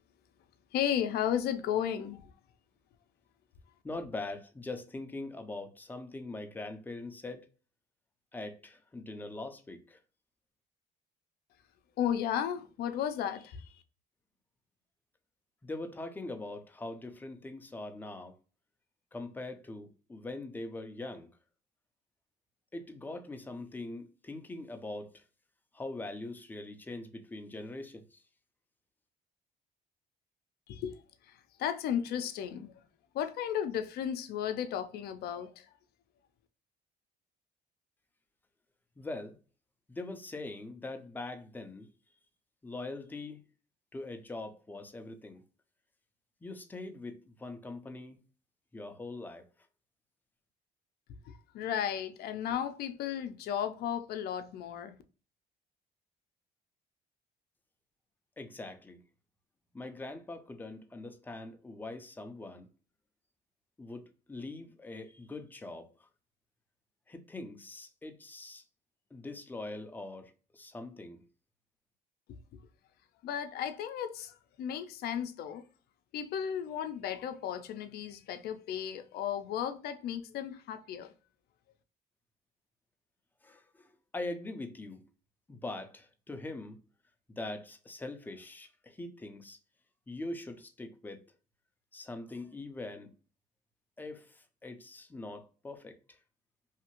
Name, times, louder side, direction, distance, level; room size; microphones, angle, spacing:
voice 1, 0.7-2.3 12.0-13.8 30.7-31.0 31.6-32.7 33.1-35.7 51.2-55.0 73.2-75.6 76.1-81.1, left 9 dB, 70° left, 0.5 m, -34 dB
voice 2, 3.8-7.5 8.3-10.0 15.6-18.4 19.1-21.3 22.7-25.2 25.7-28.2 39.0-39.4 39.9-41.9 42.6-43.4 43.9-45.4 46.4-48.2 48.7-49.4 58.4-59.0 59.7-62.7 63.8-65.9 67.1-68.6 69.1-71.2 83.4-85.0 85.5-86.8 87.4-89.6 90.1-91.2 91.9-93.1 94.0-96.2, left 2 dB, 10° left, 0.5 m, -42 dB
2.7 x 2.5 x 2.8 m
cardioid pair, 110°, 17 cm